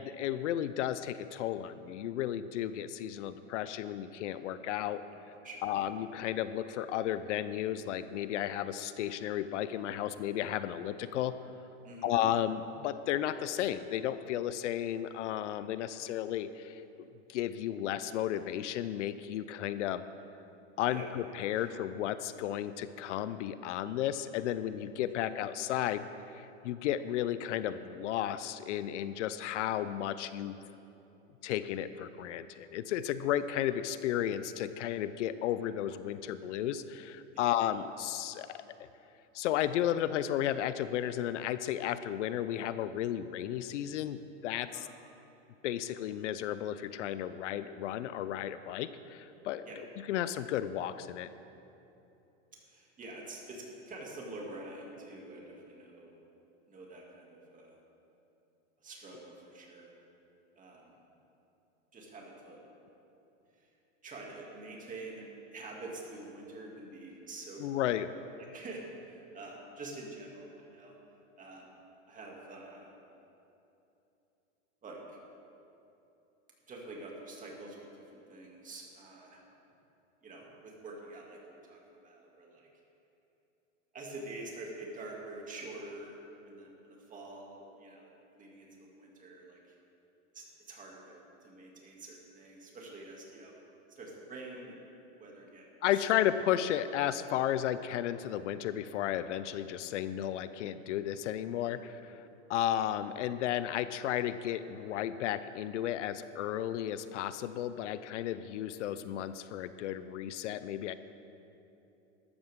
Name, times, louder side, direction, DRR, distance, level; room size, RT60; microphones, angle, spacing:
voice 1, 0.0-5.0 5.6-11.3 12.0-20.0 20.8-30.6 31.4-38.6 39.3-44.9 45.6-49.7 50.1-51.3 67.6-68.1 95.8-102.2 102.5-110.9, left 11 dB, 75° left, 13 dB, 0.6 m, -33 dB
voice 2, 5.1-5.9 11.8-12.1 20.9-21.1 21.5-21.6 25.2-25.3 44.7-44.9 49.6-49.8 52.6-56.1 56.7-57.8 58.8-59.9 60.6-60.9 61.9-62.6 63.6-63.7 64.0-65.2 65.5-68.0 68.4-70.9 71.4-71.7 72.1-72.9 74.8-75.2 76.7-79.4 80.2-82.7 83.9-86.2 86.5-88.1 88.4-89.8 90.3-93.6 93.9-95.7 101.6-101.9, right 2 dB, 20° right, -2 dB, 2.5 m, -47 dB
13.0 x 13.0 x 3.7 m, 2.9 s
hypercardioid pair, 125°, 36 cm